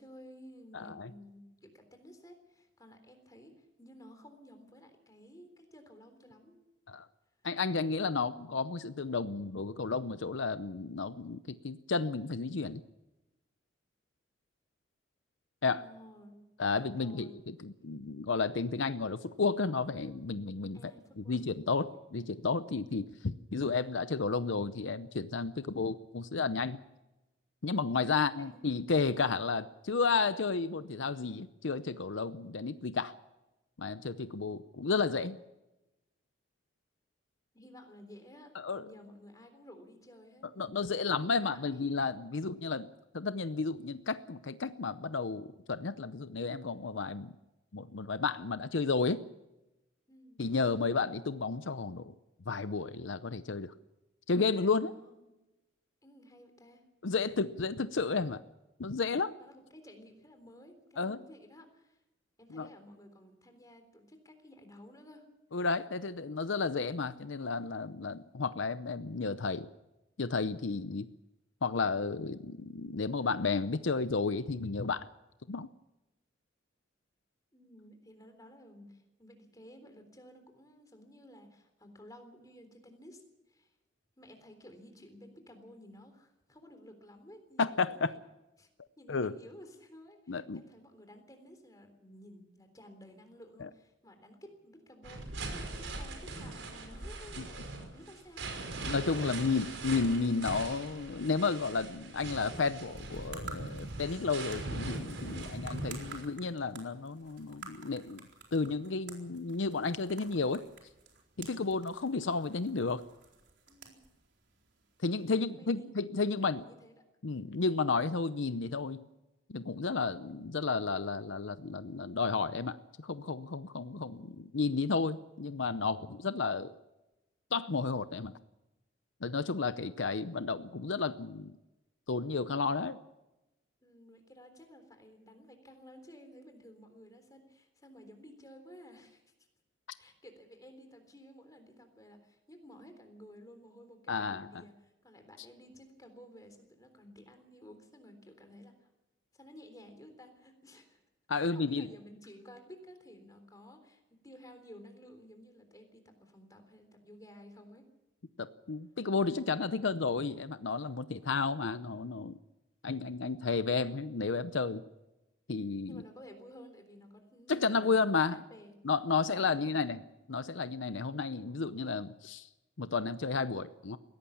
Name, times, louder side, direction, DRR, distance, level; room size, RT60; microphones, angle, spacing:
voice 1, 0.0-6.6 15.8-16.5 17.0-17.4 20.7-21.4 28.1-28.6 37.5-40.8 41.1-41.8 50.1-50.5 54.8-55.4 56.0-56.8 59.4-62.0 62.4-65.3 77.5-83.2 83.5-83.8 84.2-88.2 88.6-88.7 89.0-99.5 113.7-114.0 115.3-117.0 133.8-139.2 140.0-148.9 149.3-151.0 151.3-157.8 165.9-168.7 169.1-170.0, equal, 20° left, 6 dB, 3.6 m, -54 dB
voice 2, 0.7-1.1 6.9-7.1 7.4-12.8 15.6-15.8 16.6-20.8 21.2-26.8 27.6-33.1 33.8-35.4 38.5-38.8 40.6-42.9 43.1-47.3 47.7-49.2 50.4-52.1 52.5-53.7 54.3-54.9 57.0-58.4 58.8-59.3 61.0-61.2 62.5-62.7 65.5-69.7 70.2-71.1 71.6-75.1 75.5-75.7 87.6-87.9 89.1-89.3 90.3-90.6 93.6-93.7 97.4-97.5 98.8-110.7 111.4-113.0 115.0-116.6 117.2-119.0 119.5-126.7 127.5-128.3 129.2-131.5 132.1-133.0 144.1-144.6 151.3-151.9 158.4-162.4 162.8-164.8 165.5-166.0 167.5-168.4 168.8-170.0 170.3-172.5 172.8-174.0, left 4 dB, 80° left, 13 dB, 0.7 m, -32 dB
sound 1, 95.0-106.2, right 2 dB, 80° right, 5.0 m, -41 dB
sound 2, 102.8-115.3, right 5 dB, 65° right, 4.2 m, -53 dB
21.5 x 17.0 x 7.1 m, 0.97 s
head